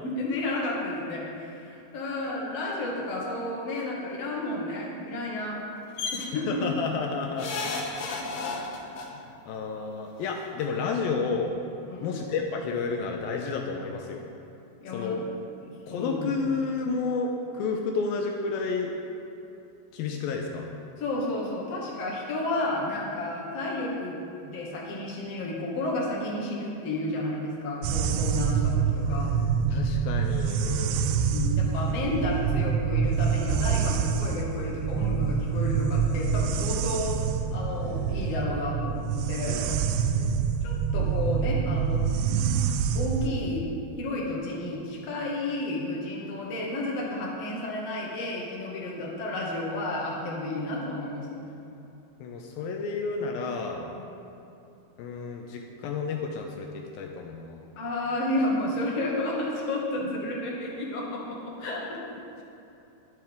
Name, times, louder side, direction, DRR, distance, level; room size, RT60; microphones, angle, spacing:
voice 1, 0.0-6.5 11.9-12.2 14.8-15.2 15.6-16.3 21.0-29.3 31.2-39.8 40.6-42.0 42.9-43.6 44.0-51.3 53.9-54.0 57.8-62.0, left 1 dB, 45° left, -3 dB, 2.3 m, -32 dB
sound 1, 6.0-6.3 7.4-9.1 10.3-10.4 10.6-10.7, left 4 dB, 65° left, 2.2 m, -32 dB
voice 2, 6.5-7.5 8.5-8.6 9.1-11.6 12.0-14.3 14.9-15.2 15.9-18.9 19.9-20.7 29.7-31.3 39.5-40.5 52.2-53.9 55.0-57.6, left 4 dB, 90° left, 1 dB, 2.1 m, -31 dB
sound 2, 27.8-43.3, right 6 dB, 80° right, 2.7 m, -26 dB
21.5 x 7.9 x 3.6 m, 2.9 s
omnidirectional pair, 5.2 m